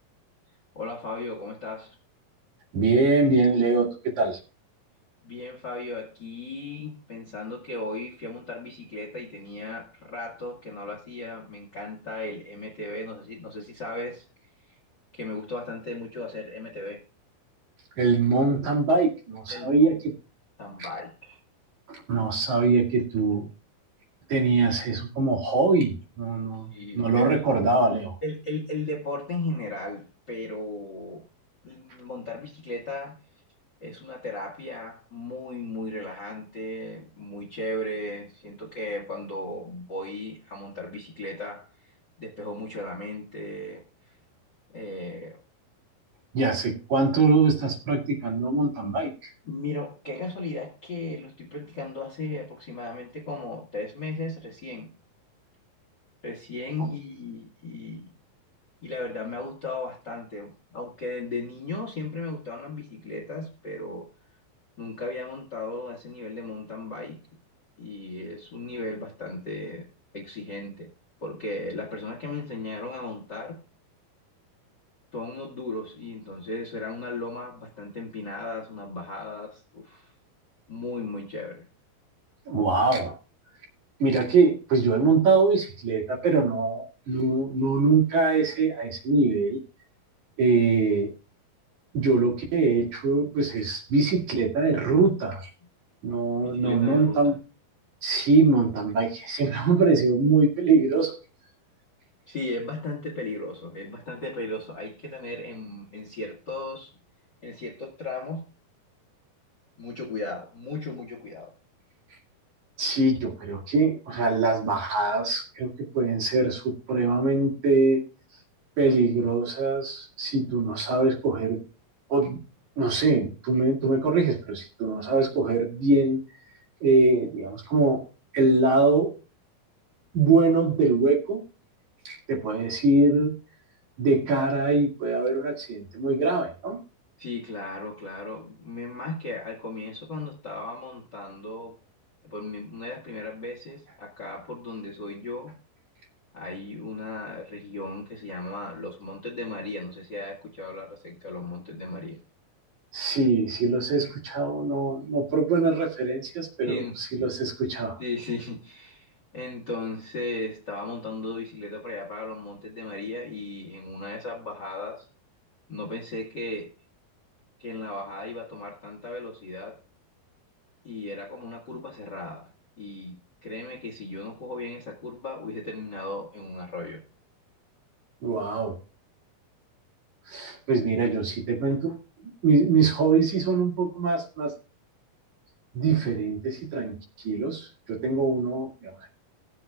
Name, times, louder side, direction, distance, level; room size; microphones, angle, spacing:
voice 1, 0.7-1.9 5.2-14.2 14.7-14.8 15.1-17.0 19.5-19.9 20.6-21.4 26.7-27.4 28.2-31.2 31.6-33.2 33.8-41.9 42.2-43.8 44.7-45.4 49.5-54.9 56.2-58.1 58.8-64.1 64.8-67.2 67.8-69.8 70.1-70.9 71.2-73.6 75.1-80.1 80.7-81.7 96.4-97.3 102.3-106.9 107.4-108.4 109.8-111.5 137.2-141.7 142.2-145.6 146.3-152.2 156.6-156.9 158.0-165.1 165.7-166.7 167.6-169.8 170.8-172.5 172.8-177.0, left 2 dB, 45° left, 1.4 m, -36 dB
voice 2, 2.7-4.4 18.0-20.1 20.8-20.9 21.9-23.4 24.3-28.2 46.3-49.3 82.5-83.1 84.0-89.6 90.4-91.1 91.9-95.5 96.0-97.4 98.0-101.2 112.8-118.0 118.8-121.6 122.1-122.4 122.8-126.2 126.8-128.0 128.3-129.1 130.1-131.4 132.0-133.4 134.0-136.8 152.9-158.0 178.2-178.8 180.3-182.0 182.2-184.5 185.7-189.1, right 3 dB, 55° right, 3.2 m, -23 dB
20.0 x 7.8 x 2.3 m
omnidirectional pair, 4.3 m